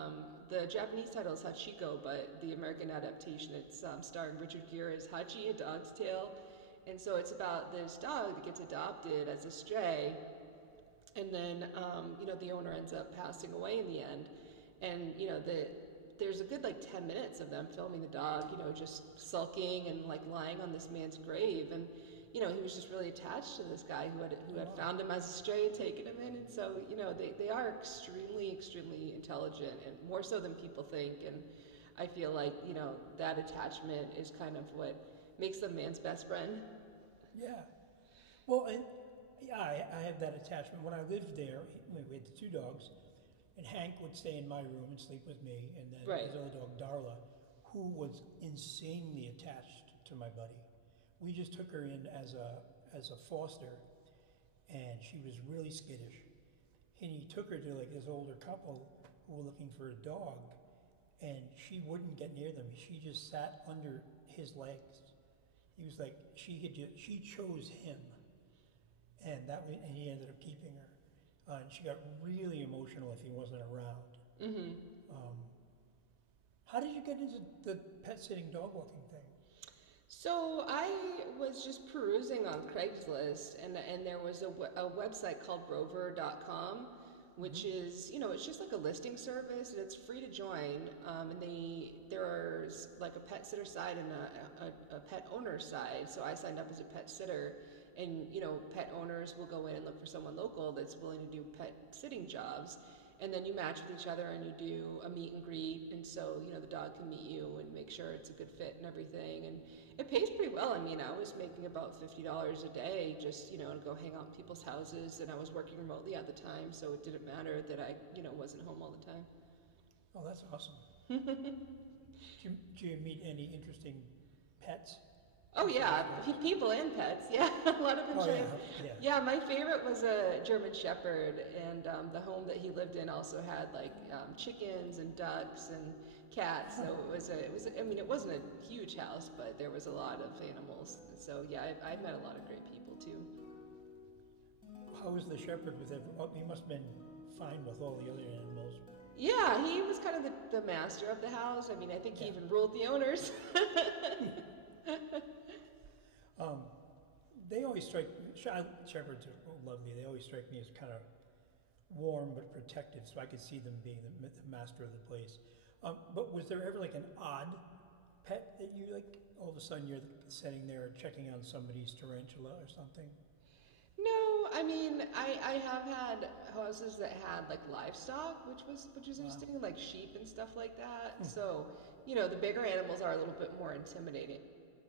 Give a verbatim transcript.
Um, the Japanese title is Hachiko, but the American adaptation, it's um, starring Richard Gere as Hachi, A Dog's Tale. And so it's about this dog that gets adopted as a stray, and then, um, you know, the owner ends up passing away in the end. And, you know, the there's a good, like, ten minutes of them filming the dog, you know, just sulking and, like, lying on this man's grave. And, you know, he was just really attached to this guy who had who had found him as a stray and taken him in. And so, you know, they, they are extremely, extremely intelligent, and more so than people think. And I feel like, you know, that attachment is kind of what makes them man's best friend. Yeah. Well, and yeah, I, I have that attachment. When I lived there, we had the two dogs, and Hank would stay in my room and sleep with me, and then right. his other dog, Darla, who was insanely attached to my buddy. We just took her in as a as a foster, and she was really skittish. And he took her to like this older couple who were looking for a dog, and she wouldn't get near them. She just sat under his legs. He was like, she had just, she chose him, and that and he ended up keeping her. Uh, and she got really emotional if he wasn't around. Mm-hmm. Um, how did you get into the pet sitting, dog walking thing? So I was just perusing on Craigslist, and and there was a, a website called rover dot com, which mm-hmm. is, you know, it's just like a listing service, and it's free to join. Um, and they there's like a pet sitter side and a, a, a pet owner side. So I signed up as a pet sitter. And, you know, pet owners will go in and look for someone local that's willing to do pet sitting jobs. And then you match with each other and you do a meet and greet. And so, you know, the dog can meet you and make sure it's a good fit and everything. And it pays pretty well. I mean, I was making about fifty dollars a day just, you know, to go hang out in people's houses. And I was working remotely at the time, so it didn't matter that I, you know, wasn't home all the time. Oh, that's awesome. do, you, do you meet any interesting pets? Oh yeah, P people and pets, yeah, a lot of enjoyment. Oh, yeah. Yeah. yeah, my favorite was a German Shepherd, and um, the home that he lived in also had like um, chickens and ducks and cats. So it was a, it was. A, I mean, it wasn't a huge house, but there was a lot of animals. So yeah, I, I met a lot of great people too. How was the Shepherd with everyone? He must have been fine with all the other animals. Yeah, he was kind of the, the master of the house. I mean, I think he yeah. even ruled the owners. um, they always strike me, Shepherds are lovely, they always strike me as kind of warm but protective, so I could see them being the, the master of the place. Um, but was there ever like an odd pet that you like, all of a sudden you're sitting there checking on somebody's tarantula or something? No, I mean, I, I have had houses that had like livestock, which was which was interesting, wow. like sheep and stuff like that. So, you know, the bigger animals are a little bit more intimidating.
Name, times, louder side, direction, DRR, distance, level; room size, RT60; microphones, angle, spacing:
voice 1, 0.0-10.2 11.1-15.8 16.2-35.0 35.4-36.7 38.1-38.4 46.0-46.3 74.4-74.8 79.5-119.3 121.1-121.6 122.1-122.5 125.5-143.3 149.1-154.2 154.8-155.7 173.5-184.4, right 8 dB, 85° right, 11 dB, 1.0 m, -40 dB
voice 2, 24.5-24.9 37.3-37.7 38.3-38.9 39.4-42.9 43.6-47.3 47.6-50.6 51.2-53.8 54.7-56.3 57.0-60.6 61.2-65.0 65.8-68.2 69.2-70.9 71.5-74.2 75.1-75.5 76.7-79.3 87.4-87.7 120.1-120.8 122.1-124.1 124.6-125.0 125.8-126.2 128.1-129.0 136.8-136.9 144.9-147.0 147.3-148.8 152.1-152.4 154.2-154.3 156.0-156.7 157.3-161.1 161.9-167.6 168.2-169.1 169.4-173.2 179.1-179.5 181.2-181.4, right 8 dB, 60° right, 10 dB, 0.4 m, -45 dB
sound 1, 133.9-150.6, left 2 dB, 5° right, 2.3 m, -55 dB
17.0 x 7.6 x 6.3 m, 2.5 s
omnidirectional pair, 1.1 m